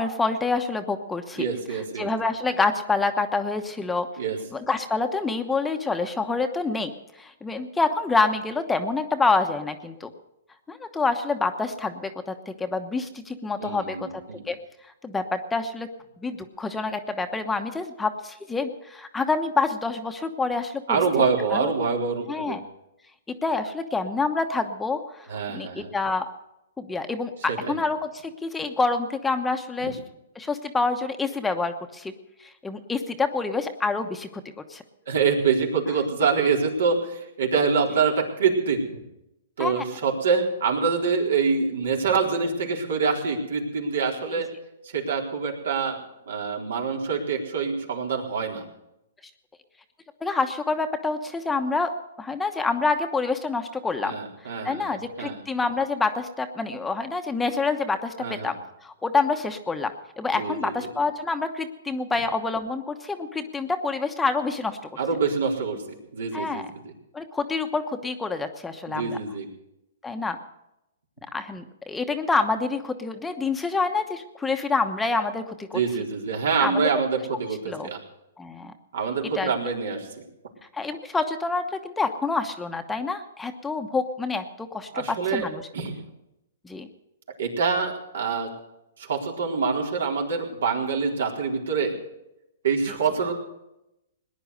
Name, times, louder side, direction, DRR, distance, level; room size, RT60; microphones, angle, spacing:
voice 1, 0.0-1.5 2.0-4.1 4.5-6.9 7.2-10.1 10.7-14.6 15.0-15.9 16.2-21.0 21.5-21.7 22.3-22.6 23.4-26.3 26.8-30.0 30.4-32.1 32.4-34.3 34.7-34.8 39.6-39.8 44.3-44.4 50.2-51.9 52.2-54.1 54.6-58.6 58.8-64.8 66.3-66.7 67.1-69.2 70.0-70.4 71.3-75.8 76.6-76.8 77.6-77.9 78.4-78.7 79.3-79.5 80.7-85.6 86.6-86.9, left 3 dB, 10° left, 6 dB, 1.0 m, -27 dB
voice 2, 1.4-2.1 4.2-4.4 13.6-14.4 20.9-22.6 25.3-25.9 27.5-27.8 35.1-38.9 39.6-44.5 44.8-46.0 46.3-48.6 54.0-55.4 58.2-58.5 60.3-60.9 65.0-65.8 66.1-66.9 68.9-69.5 75.7-78.0 78.9-80.2 84.9-85.5 85.7-85.9 87.4-88.5 89.0-91.9 92.6-93.3, right 5 dB, 75° right, 1 dB, 4.1 m, -25 dB
19.0 x 10.5 x 6.6 m, 0.87 s
hypercardioid pair, 140°, 0 cm